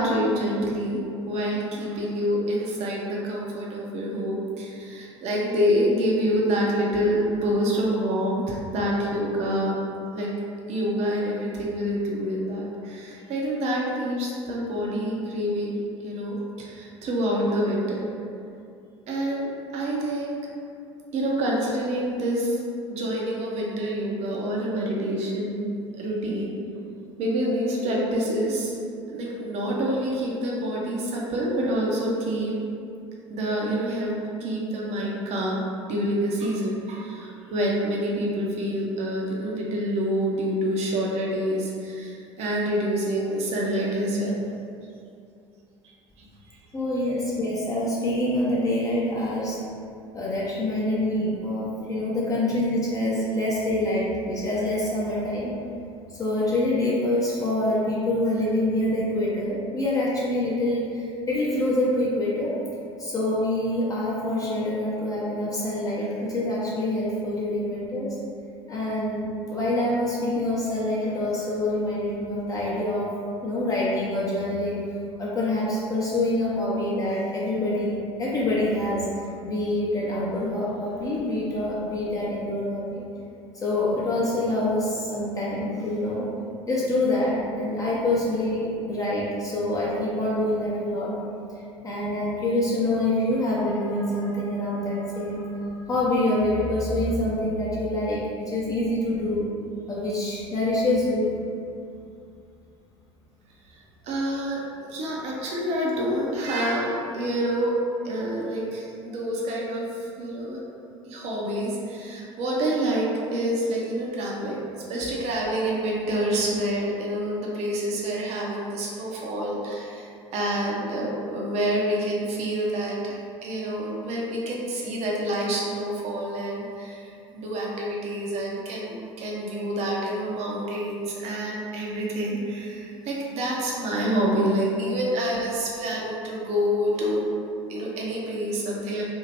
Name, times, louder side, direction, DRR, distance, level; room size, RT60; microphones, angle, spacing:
voice 1, 0.0-9.7 10.1-10.3 10.7-18.1 19.1-19.5 19.7-20.4 21.1-22.6 22.9-25.7 25.9-26.5 27.2-28.7 29.1-32.5 33.3-34.1 34.4-44.3 46.2-46.3 104.0-107.8 108.0-110.6 111.1-137.2 137.7-139.0, equal, 45° right, -3 dB, 0.7 m, -27 dB
voice 2, 46.7-49.6 50.1-55.5 56.1-62.5 63.0-68.1 68.7-73.2 73.4-74.8 75.2-83.0 83.5-86.3 86.7-91.2 91.6-99.5 99.9-101.4, left 1 dB, 20° left, -7 dB, 0.7 m, -26 dB
2.8 x 2.6 x 2.9 m, 2.5 s
figure-of-eight pair, 65°, 15 cm